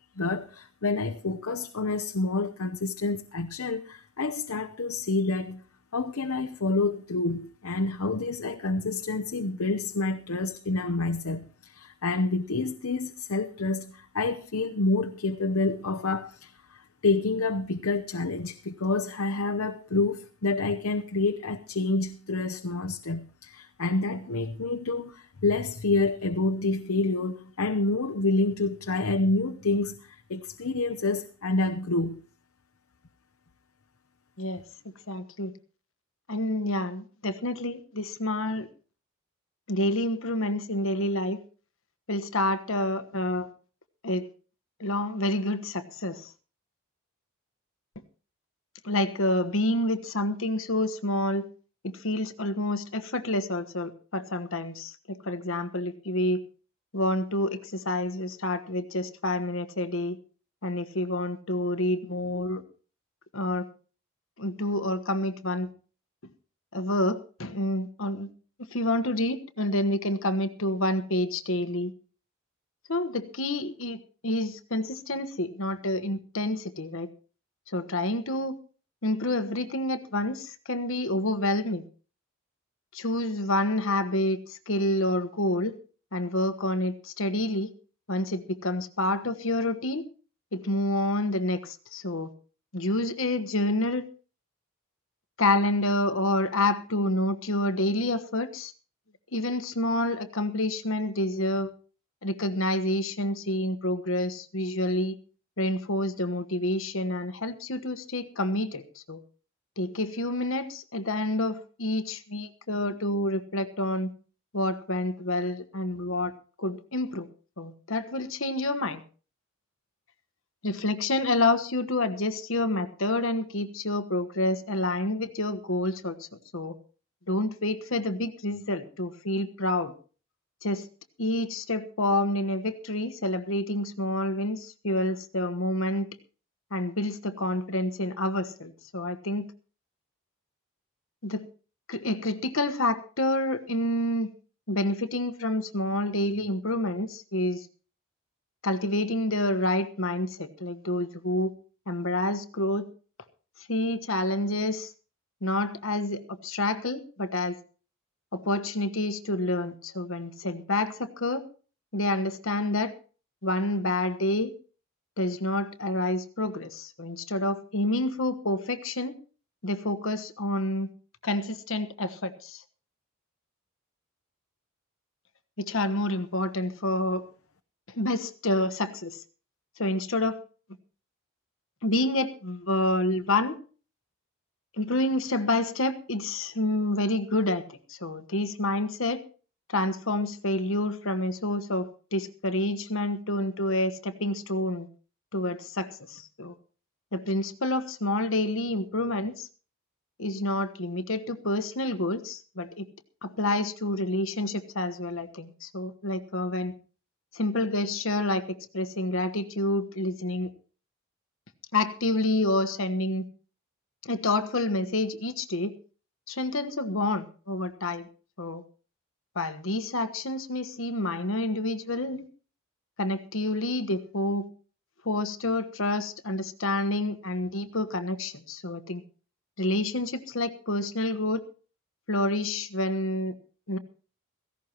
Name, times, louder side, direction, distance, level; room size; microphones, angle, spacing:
voice 1, 0.2-5.6 5.9-32.2, left 3 dB, 80° left, 0.8 m, -28 dB
voice 2, 35.1-35.5 36.3-38.7 39.7-41.4 42.1-43.5 44.0-44.3 44.8-46.3 48.8-51.5 51.8-56.4 56.9-60.2 60.6-62.6 63.3-63.7 64.4-65.7 66.7-68.3 68.7-71.9 72.9-74.0 74.2-77.1 77.7-78.6 79.0-81.8 82.9-85.7 86.1-87.7 88.1-90.0 90.5-92.3 92.7-94.0 95.4-98.7 99.3-101.7 102.2-105.1 105.6-109.2 109.8-114.1 114.5-116.3 116.6-117.3 117.6-119.0 120.6-126.8 127.3-129.9 130.6-130.9 131.2-136.1 136.7-139.5 141.2-141.4 141.9-144.3 144.7-147.7 148.6-151.5 151.9-152.9 153.7-154.9 155.4-157.6 158.3-161.4 161.9-162.9 163.4-164.5 165.2-169.1 169.6-170.9 171.2-172.6 175.6-177.2 177.9-179.2 179.8-180.4 181.8-183.6 184.8-189.2 189.7-194.9 195.3-196.5 197.1-199.5 200.2-202.9 203.2-206.7 207.3-210.5 211.7-213.2 214.0-215.7 216.3-218.1 218.4-218.6 219.3-222.3 223.0-224.5 225.0-229.0 229.6-231.4 232.1-233.3 233.7-233.8, left 1 dB, 65° left, 1.3 m, -28 dB
17.0 x 16.0 x 3.0 m
head